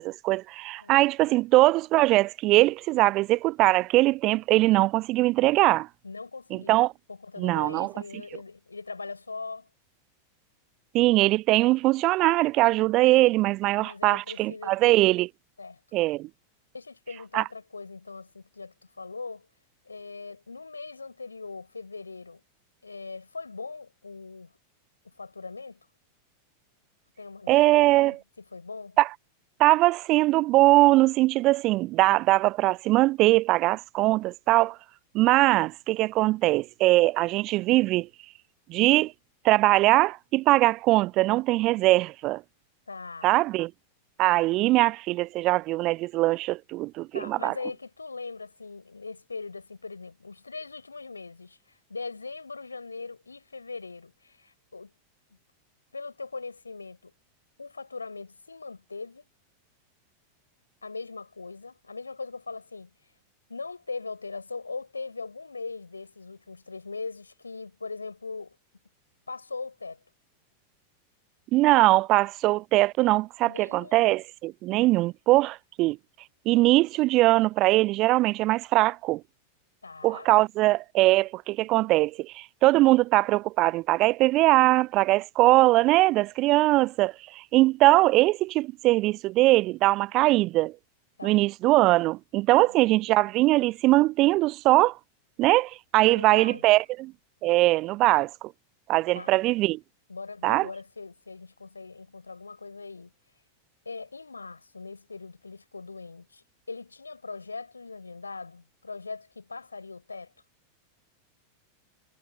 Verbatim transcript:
essas coisas. Aí, tipo assim, todos os projetos que ele precisava executar naquele tempo, ele não conseguiu entregar. Não conseguiu, Então, por conta do não, não custo, ele, conseguiu. ele, ele trabalha só Sim, ele tem um funcionário que ajuda ele, mas maior dentro parte do quem faz é serviço. ele. Certo. É. Deixa eu te perguntar Ah, outra coisa, então, assim, já que tu falou. É, no mês anterior, fevereiro, é, foi bom o, o faturamento? Tem uma referência é, se foi bom? Tava sendo bom no sentido assim, dá- dava para se manter, pagar as contas e tal, mas o que que acontece? É, a gente vive de trabalhar e pagar conta, não tem reserva, Tá. sabe? Aí, minha filha, você já viu, né? Deslancha tudo, vira Tá, uma mas aí bagunça. que tu lembra, assim, nesse período, assim, por exemplo, os três últimos meses, dezembro, janeiro e fevereiro, o- pelo teu conhecimento, o faturamento se manteve a mesma coisa? A mesma coisa que eu falo assim, não teve alteração ou teve algum mês desses últimos três meses que, por exemplo, passou o teto? Não, passou o teto, não. Sabe o que acontece? Nenhum. Por quê? Início de ano para ele geralmente é mais fraco. Por Tá. causa, é, porque que acontece? Todo mundo está preocupado em pagar I P V A, pagar a escola, né, das crianças. Então, esse tipo de serviço dele dá uma caída no Tá. início do ano. Então, assim, a gente já vinha ali se mantendo só, né? Aí vai, ele Básico. pega, é, no básico, fazendo Tá. para viver, Bora ver sabe? agora se, se a gente consegue encontrar alguma coisa aí. É, em março, nesse período que ele ficou doente, ele tinha projetos agendados? Projetos que passariam o teto?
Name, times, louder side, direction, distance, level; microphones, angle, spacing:
voice 1, 0.0-5.9 6.5-6.9 7.4-7.9 10.9-15.3 15.9-16.3 17.3-17.4 27.5-28.2 29.0-29.1 29.6-34.8 35.1-38.1 38.7-39.1 39.4-42.4 43.2-43.7 44.2-47.5 71.5-76.0 76.5-79.2 80.0-90.7 91.2-95.0 95.4-97.1 97.4-98.3 98.9-99.8 100.4-100.7, right 18 dB, 40° right, 0.4 m, -21 dB
voice 2, 6.0-9.7 13.8-14.7 15.6-15.8 16.7-19.5 19.8-22.4 22.8-24.5 25.0-25.8 27.2-28.2 28.5-29.0 42.9-43.3 47.1-54.9 55.9-57.1 57.6-59.2 60.8-62.9 63.5-68.6 69.3-70.0 73.5-74.1 79.8-80.3 91.2-91.4 92.6-92.8 96.1-96.6 99.1-99.4 100.1-103.1 103.9-110.3, left 4 dB, 80° left, 7.2 m, -40 dB
figure-of-eight pair, 90°, 0 cm